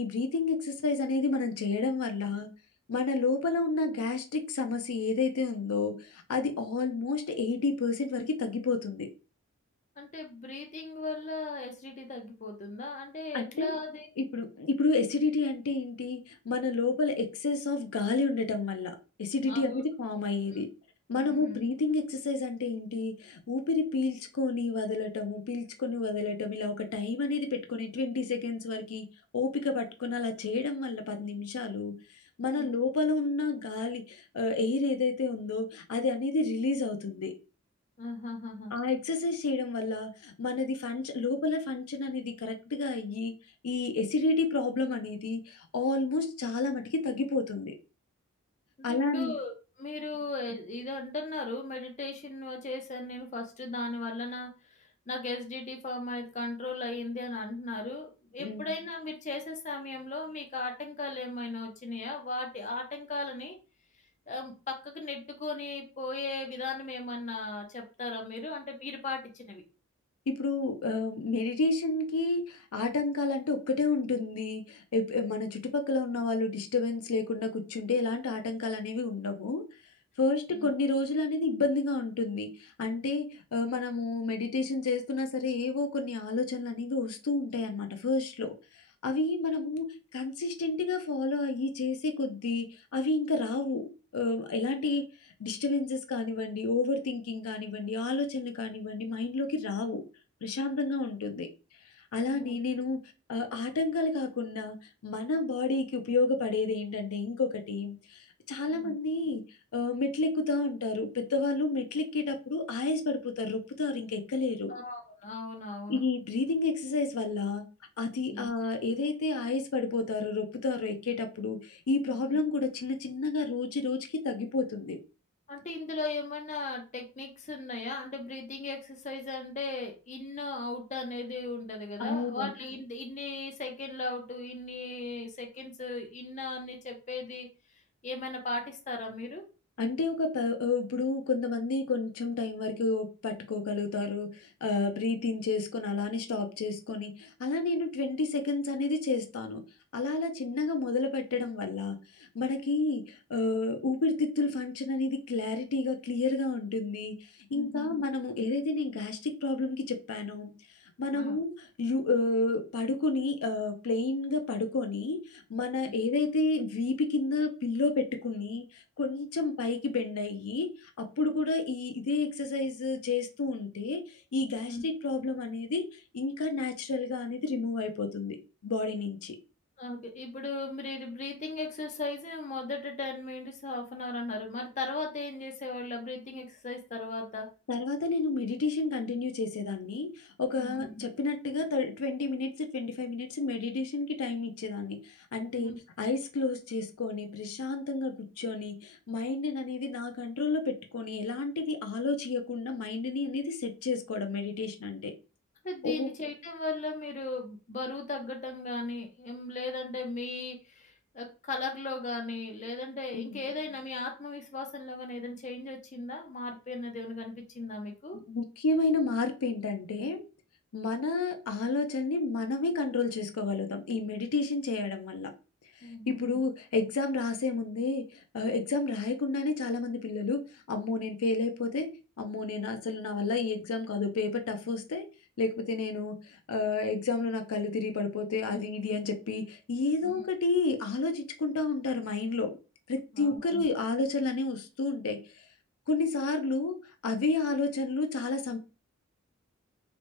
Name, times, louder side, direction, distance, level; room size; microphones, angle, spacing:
voice 1, 0.0-2.5 2.9-9.1 13.3-13.7 14.2-20.7 21.1-29.1 29.3-32.0 32.4-37.3 38.7-43.3 43.6-47.7 48.8-49.4 58.4-58.7 70.3-79.6 80.2-82.5 82.8-88.5 89.0-95.0 95.4-100.0 100.4-101.5 102.1-103.0 103.3-104.8 105.0-108.0 108.5-109.4 109.7-114.7 115.9-117.6 118.0-125.0 132.0-132.5 139.8-144.3 144.6-149.6 149.9-152.0 152.3-157.2 157.5-160.5 161.0-168.6 169.0-170.7 171.0-174.0 174.3-175.8 176.1-179.4 187.7-195.0 195.3-195.7 196.0-205.1 205.8-206.1 213.1-213.4 218.1-220.2 220.7-225.3 226.1-228.1 228.3-230.4 230.7-231.9 232.2-235.0 235.4-236.2 236.5-242.5 242.9-245.2 245.9-246.8 247.0-248.6, left 3 dB, 85° left, 0.5 m, -30 dB
voice 2, 10.0-14.1 19.5-19.8 20.5-20.6 21.2-21.6 32.5-32.7 38.0-38.7 48.8-63.6 64.3-69.6 80.5-80.7 102.3-102.6 108.7-108.9 114.7-116.0 118.3-118.5 122.2-122.4 125.5-137.5 138.0-139.4 144.9-145.1 157.5-158.0 161.1-161.4 165.8-166.0 174.7-174.8 179.8-187.5 190.6-190.9 195.5-195.8 205.6-218.2 225.8-226.4 240.0-240.2 243.1-243.6, left 3 dB, 35° left, 0.6 m, -37 dB
3.2 x 3.0 x 2.5 m
head